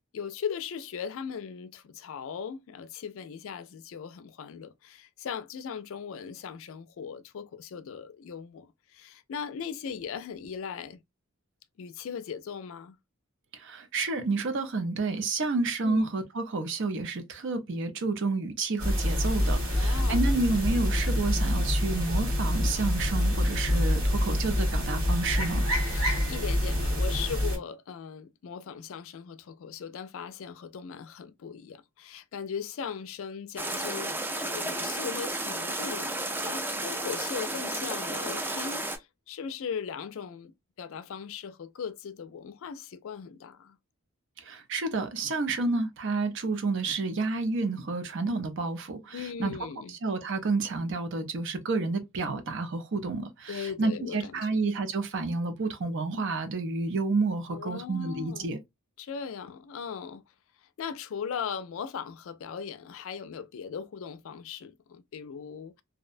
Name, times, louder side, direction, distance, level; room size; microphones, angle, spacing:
voice 1, 0.1-11.0 11.8-13.0 15.8-16.1 19.6-20.3 25.9-43.8 49.1-50.0 53.5-54.6 57.5-58.5 59.0-60.2 60.8-65.8, left 7 dB, 70° left, 0.4 m, -38 dB
voice 2, 13.5-25.7 44.4-49.5 49.9-58.6, right 3 dB, 60° right, 0.5 m, -30 dB
sound 1, 18.8-27.6, left 1 dB, 80° right, 1.5 m, -26 dB
sound 2, 33.6-39.0, right 2 dB, 10° right, 0.3 m, -32 dB
2.6 x 2.1 x 2.4 m
head